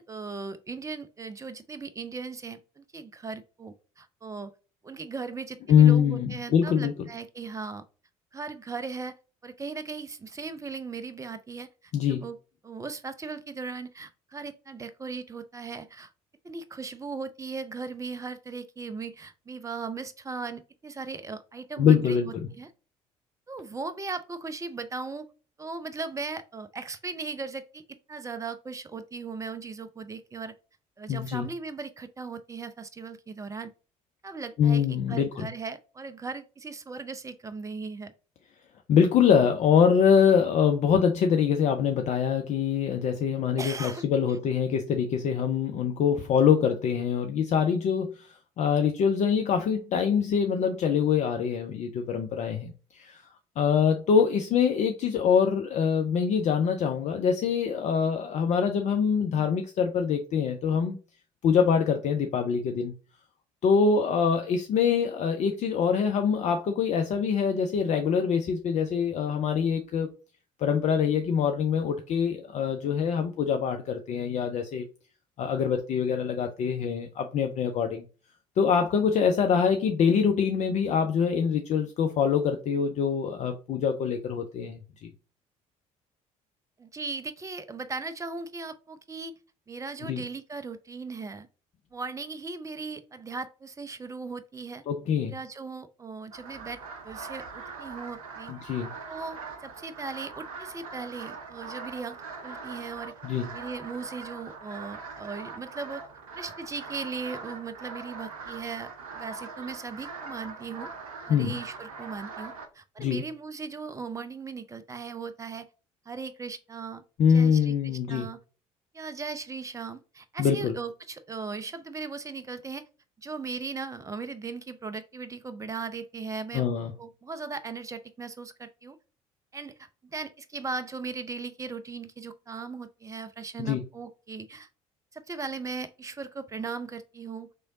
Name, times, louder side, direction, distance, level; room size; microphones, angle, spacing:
voice 1, 0.0-4.5 4.8-7.8 8.3-9.1 9.4-12.4 12.6-16.1 16.4-22.7 23.5-25.3 25.6-27.8 28.1-30.5 31.0-33.7 34.2-38.1 43.6-44.4 86.8-89.3 89.7-91.5 91.9-94.8 95.3-98.5 99.1-102.2 102.4-103.1 103.5-106.0 106.4-110.9 111.3-115.7 116.1-117.0 117.3-118.4 118.9-122.8 123.2-126.6 127.0-129.0 129.5-134.7 135.1-137.5, right 4 dB, 15° right, 0.4 m, -38 dB
voice 2, 5.7-7.1 11.9-12.2 21.8-22.3 31.1-31.5 34.6-35.3 38.9-53.2 53.6-61.0 61.4-62.9 63.6-70.1 70.6-74.8 75.4-78.1 78.6-85.1 90.1-90.2 94.9-95.3 98.5-98.9 103.2-103.5 111.3-111.6 113.0-113.2 117.2-118.3 120.4-120.7 126.5-126.9 133.6-133.8, left 7 dB, 40° left, 0.4 m, -24 dB
sound 1, 96.3-112.7, right 4 dB, 75° right, 0.6 m, -42 dB
3.7 x 3.1 x 2.6 m
figure-of-eight pair, 50°, 19 cm